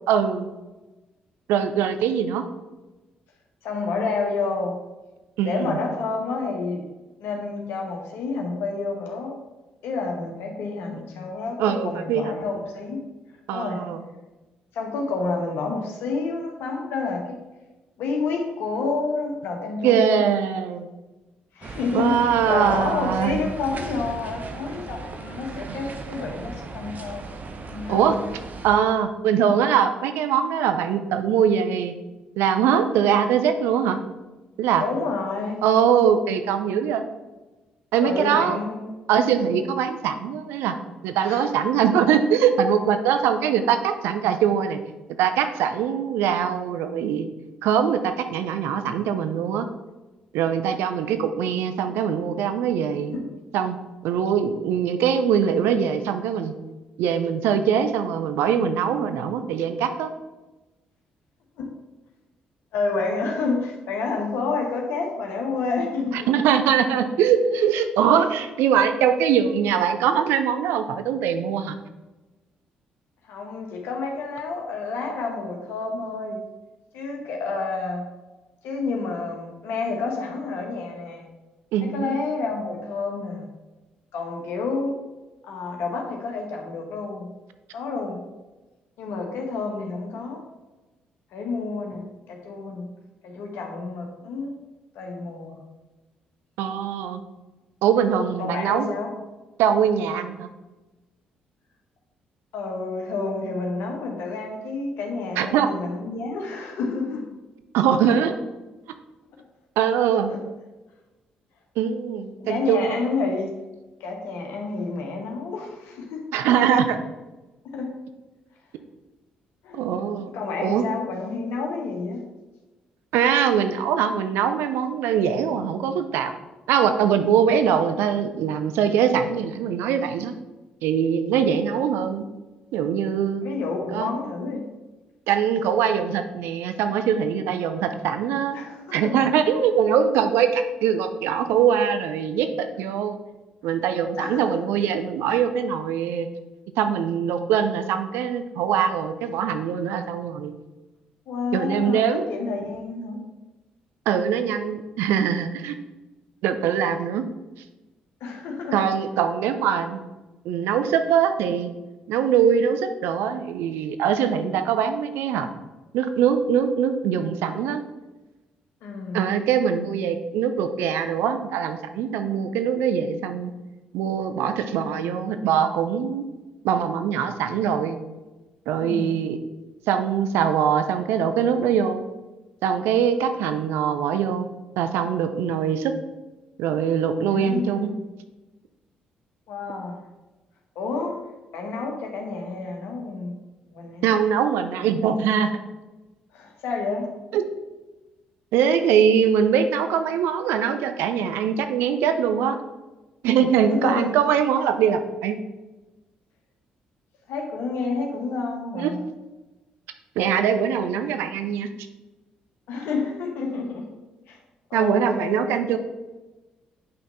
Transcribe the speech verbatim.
Ừ, rồi rồi cái gì nữa? Xong bỏ rau vô, để mà nó Ừm. thơm á thì nên cho một xí hành phi vô nữa, ý là mình phải phi hành, sau đó cuối Ừ, cùng phải mình phi bỏ hành. vô một xí. Đúng rồi, Ờ. xong cuối cùng là mình bỏ một xíu nước mắm, đó là cái bí quyết của nồi canh chua. Ghê. Rồi bỏ một xí Wow. nước mắm vô đó, xong nó sẽ cái cái vị nó sẽ thanh hơn. Ủa, ờ, bình thường á là mấy cái món đó là bạn tự mua về làm hết từ A tới Z luôn hả? Tức là, Đúng rồi, ồ, kỳ công dữ vậy. Ê, mấy cái tự đó mặn. ở siêu thị có bán sẵn á, tức là người ta gói sẵn thành thành một bịch đó, xong cái người ta cắt sẵn cà chua này, người ta cắt sẵn rau rồi khóm, người ta cắt nhỏ nhỏ nhỏ sẵn cho mình luôn á, rồi người ta cho mình cái cục me, xong cái mình mua cái đống đó về, xong mình mua những cái nguyên liệu đó về, xong cái mình về mình sơ chế, xong rồi mình bỏ vô mình nấu rồi đỡ mất thời gian cắt á. Ừ, bạn bạn ở thành phố hay có khác, còn ở quê. Ủa, nhưng mà trong cái vườn nhà bạn có hết mấy món đó không, khỏi tốn tiền mua hả? Không, chỉ có mấy cái lá lá rau mùi thơm thôi, chứ cái ờ, chứ nhưng mà me thì có sẵn ở nhà nè, Ừ. mấy cái lá rau mùi thơm nè, còn kiểu ờ, đậu bắp thì có thể trồng được luôn, có luôn, nhưng mà cái thơm thì không có, phải mua nè. Cà chua cà chua trồng nhưng mà cũng tùy mùa. Ờ. Ủa, bình thường Còn bạn bạn thì nấu sao? cho nguyên nhà ăn hả? Ừ, thường thì mình nấu mình tự ăn, chứ cả nhà ăn thì mình không dám. Ủa? Ờ. Ừ. Cà Cả nhà chua. ăn thì cả nhà ăn thì mẹ nấu. Ồ. Còn bạn thì Ủa, sao, bạn hay nấu cái gì á? à, mình nấu hả? Mình nấu mấy món đơn giản mà không có phức tạp. À, hoặc là mình mua mấy đồ người ta làm sơ chế sẵn như nãy mình nói với bạn đó, thì nó dễ nấu hơn. Ví dụ như Ví dụ một có món thử đi. canh khổ qua dồn thịt nè, xong ở siêu thị người ta dồn thịt sẵn á. Mình không cần phải cắt gọt vỏ khổ qua rồi nhét thịt vô, mình ta dồn sẵn, xong mình mua về mình bỏ vô cái nồi, xong mình luộc lên là xong cái khổ qua, rồi cái bỏ hành vô nữa là xong rồi, rồi nêm Wow, nếm. tiết kiệm thời gian hả? Ừ, nó nhanh. Được tự làm nữa. Còn còn nếu mà nấu súp á thì nấu nuôi nấu súp đồ á thì ở siêu thị người ta có bán mấy cái hộp nước nước nước nước dùng sẵn á. Ừm, À, cái mình mua về nước luộc gà rồi á, người ta làm sẵn, xong mua cái nước đó về, xong mua bỏ thịt bò vô, thịt bò cũng bò mỏng mỏng nhỏ sẵn rồi, rồi ừm, xong xào bò, xong cái đổ cái nước đó vô, xong cái cắt hành ngò bỏ vô là xong được nồi súp, rồi luộc nuôi ăn chung. ừm, wow. Ủa, bạn nấu cho cả nhà hay là nấu mình mình ăn? Không, nấu mình ăn. Sao vậy? Thế thì mình biết nấu có mấy món, là nấu cho cả nhà ăn chắc ngán chết luôn á. Có ăn có mấy món lặp đi lặp lại. Thấy cũng nghe thấy cũng ngon Ừ. mà. Dạ, để bữa nào mình nấu cho bạn ăn nha. Sao bữa nào bạn Ok. nấu canh chua?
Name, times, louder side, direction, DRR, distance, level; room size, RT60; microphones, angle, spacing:
voice 1, 0.1-0.5 1.5-2.4 5.4-5.8 11.6-12.4 13.5-14.0 19.8-20.9 21.9-23.4 25.7-25.8 27.9-28.1 28.6-31.9 32.4-34.0 34.6-34.8 35.6-37.0 37.9-38.6 39.1-40.7 41.0-44.8 45.2-47.3 47.6-49.7 50.3-53.1 53.5-53.8 54.0-56.5 57.0-60.1 66.1-71.8 81.7-82.2 96.6-97.2 97.8-98.9 99.6-100.5 105.4-105.7 107.7-108.3 109.8-110.3 111.8-113.0 116.3-117.0 119.7-120.3 120.6-120.8 123.1-126.3 126.7-130.3 130.8-132.2 132.7-133.4 133.9-134.1 135.3-138.6 138.9-143.2 143.6-146.3 146.8-150.5 151.5-152.3 154.1-155.8 156.4-157.2 158.7-160.0 160.4-161.7 162.1-165.5 165.9-167.8 169.1-173.5 173.9-176.2 176.6-178.0 178.7-179.4 179.9-182.1 182.6-184.5 184.8-185.9 186.6-187.9 194.0-195.5 197.3-197.4 198.5-202.6 203.2-205.4 208.7-209.0 210.2-211.7 214.7-215.8, right 8 dB, 65° right, 9 dB, 0.6 m, -22 dB
voice 2, 3.6-4.8 5.4-6.9 7.2-9.4 9.8-13.1 13.5-13.8 14.7-17.4 18.0-20.3 21.5-27.2 27.7-28.1 34.8-35.6 38.0-38.8 39.4-39.5 41.2-41.5 53.1-53.3 61.6-61.7 62.7-66.3 73.3-76.4 76.9-78.1 78.6-81.3 81.8-83.5 84.1-85.0 85.4-87.3 87.7-88.2 89.0-90.4 91.3-92.9 93.2-94.5 94.9-95.6 98.2-99.1 102.5-107.3 108.1-108.2 110.3-110.4 112.4-113.5 114.0-116.3 117.7-117.9 119.6-119.8 120.3-122.2 133.4-134.7 138.5-139.1 144.2-144.6 151.3-153.2 158.2-158.9 168.8-169.2 178.8-179.2 187.3-188.0 189.5-190.0 190.7-191.2 191.5-193.3 193.7-194.1 196.3-197.1 203.7-204.1 207.3-209.0 212.7-213.9 214.3-214.4 214.7-215.5, left 4 dB, 65° left, 2 dB, 1.5 m, -29 dB
sound 1, 21.6-28.8, right 3 dB, 40° right, 1.0 m, -36 dB
9.0 x 5.8 x 4.1 m, 1.1 s
figure-of-eight pair, 45°, 4 cm